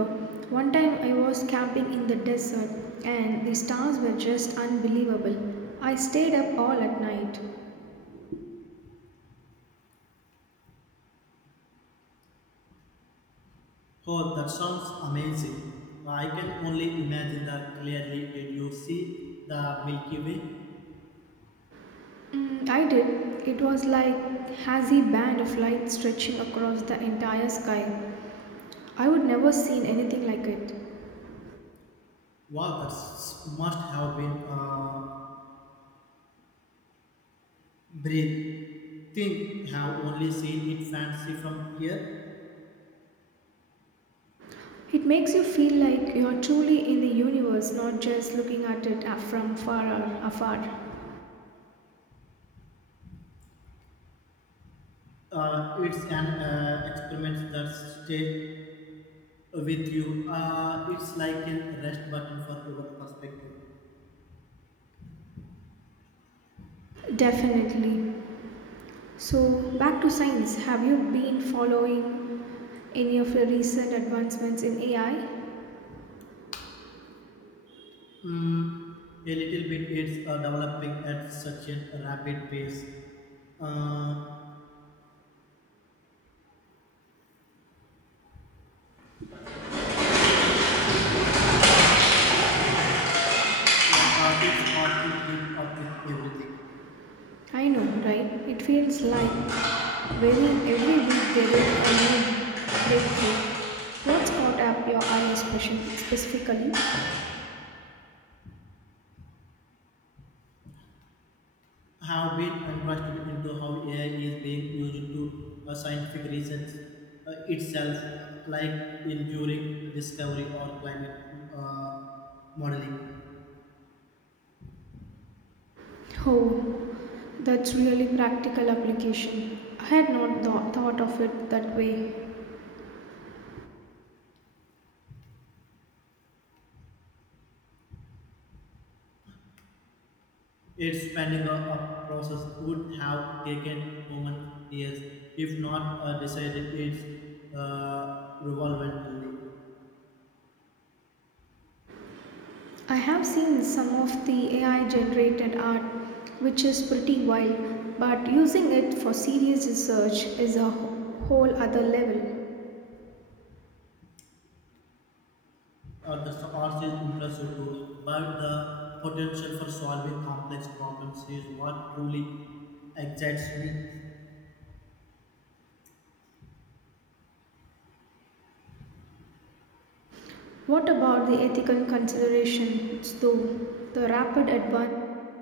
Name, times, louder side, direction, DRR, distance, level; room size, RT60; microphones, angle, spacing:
voice 1, 0.0-8.4 21.7-31.6 44.4-51.2 67.0-76.5 77.0-77.8 89.2-89.3 93.6-94.0 96.8-102.4 102.8-103.4 104.0-106.7 125.8-133.7 151.9-162.4 180.1-184.9, right 4 dB, 75° right, 7 dB, 0.4 m, -26 dB
voice 2, 14.0-15.6 16.0-19.1 19.5-20.4 32.5-35.0 37.9-38.3 39.1-42.0 55.3-58.3 59.5-63.5 65.0-65.1 66.6-66.7 76.5-76.7 78.2-78.7 79.2-82.8 83.6-84.2 93.9-96.5 112.0-115.3 115.7-116.6 117.3-118.0 118.4-118.7 119.0-121.9 122.6-123.0 124.9-125.0 140.8-141.8 142.1-143.8 144.1-144.4 144.7-145.0 145.4-146.9 147.5-148.1 148.4-149.4 165.8-168.7 169.0-172.2 173.0-173.7, left 2 dB, 40° left, 4 dB, 0.4 m, -32 dB
sound 1, 89.3-95.3 95.6-96.2 97.6-98.0 99.0-102.1 102.4-104.4 104.9-105.5 105.8-106.2 106.7-107.2, equal, 15° right, 1.0 m, -24 dB
6.3 x 6.0 x 3.1 m, 2.5 s
head